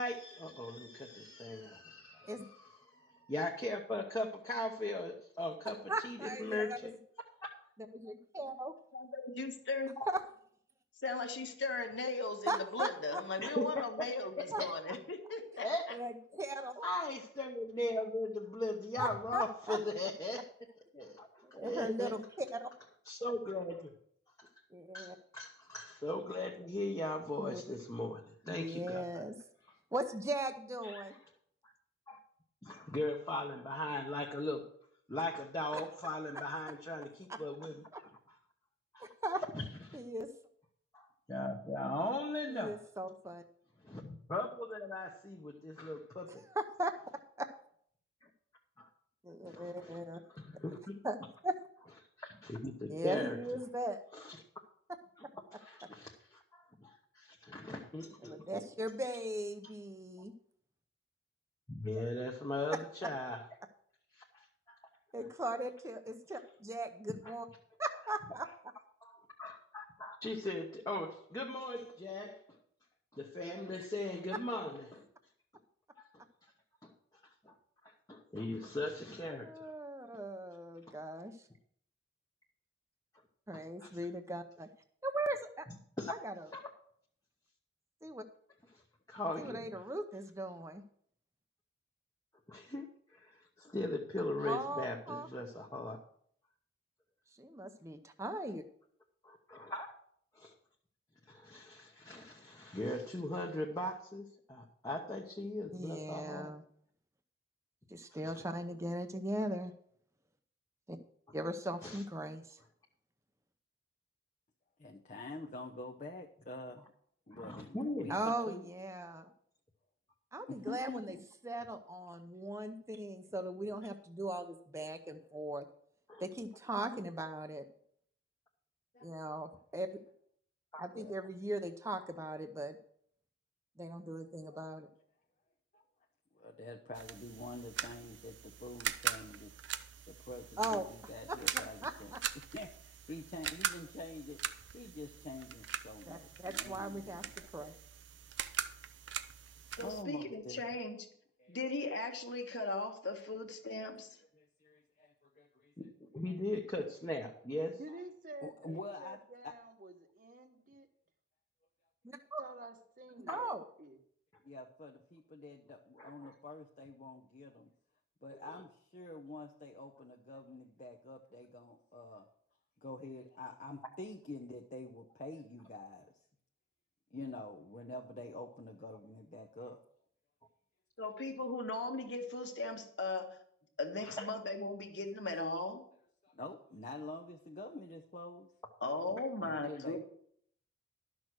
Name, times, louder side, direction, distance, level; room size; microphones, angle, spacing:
voice 1, 0.0-5.8 6.0-6.9 10.0-10.1 13.4-14.1 14.4-14.7 15.6-15.8 16.8-20.4 20.9-22.2 23.0-23.9 24.4-24.5 24.9-29.2 30.8-31.0 32.1-32.2 32.6-34.7 35.1-37.8 38.9-39.1 39.5-40.0 40.9-42.8 43.8-46.4 49.4-50.0 50.3-51.0 52.2-53.4 54.1-54.4 55.5-58.6 61.7-63.4 64.2-64.8 67.2-67.3 68.4-68.5 69.0-72.4 73.1-75.0 76.0-76.1 76.8-76.9 77.4-77.5 78.1-79.7 80.9-81.0 83.5-83.9 86.0-86.1 86.5-86.6 89.1-89.7 92.5-96.0 99.2-99.9 100.3-100.5 101.3-106.5 108.3-108.4 111.8-112.0 117.3-118.1 126.1-126.2 130.7-130.8 155.8-157.8 163.3-163.4 166.0-166.3 168.4-168.6 184.1-184.3, left 1 dB, 20° left, 1.0 m, -39 dB
voice 2, 5.9-6.8 8.3-8.7 10.1-10.2 12.5-13.2 14.5-14.6 14.9-15.0 15.9-16.9 19.0-19.8 21.4-22.7 24.7-25.2 27.4-27.6 28.5-29.4 29.9-31.1 37.3-37.4 37.9-38.0 39.0-39.4 39.9-40.3 42.5-43.4 46.5-46.9 47.4-47.5 49.2-50.2 51.0-51.2 51.4-51.5 52.9-54.0 54.9-55.0 58.2-60.3 65.1-67.5 67.8-68.5 79.4-81.3 83.5-84.7 85.0-85.6 86.1-86.5 88.0-88.2 89.4-90.8 94.4-95.3 97.4-98.6 105.7-106.6 107.9-109.7 110.9-111.0 111.3-112.6 118.1-119.3 120.3-121.2 121.4-125.7 126.2-127.6 129.0-129.9 130.8-132.8 133.8-134.9 140.6-140.8 141.3-141.4 141.8-142.2 146.1-147.2 147.5-147.7 162.0-162.4 163.3-163.6, right 1 dB, 15° right, 0.7 m, -39 dB
voice 3, 8.9-9.9 11.0-15.7 149.8-151.0 151.5-154.1 181.0-183.3 183.8-185.8 188.8-190.0, left 3 dB, 70° left, 1.5 m, -38 dB
voice 4, 114.8-116.9 117.3-118.7 120.5-121.2 128.9-129.4 130.9-131.1 134.5-134.7 135.7-135.8 136.3-139.5 140.1-144.4 144.7-147.8 149.8-150.6 151.4-151.6 154.3-155.7 156.3-156.4 157.5-158.0 158.4-159.2 159.4-159.5 164.4-167.7 168.2-172.3 172.8-176.1 177.1-179.8 181.0-181.2 186.2-188.5 189.1-190.0, left 2 dB, 40° left, 0.8 m, -47 dB
sound 1, 136.9-150.0, right 9 dB, 70° right, 0.6 m, -42 dB
voice 5, 157.8-160.9 162.4-164.0, right 1 dB, 45° right, 1.0 m, -50 dB
12.0 x 6.3 x 6.3 m
head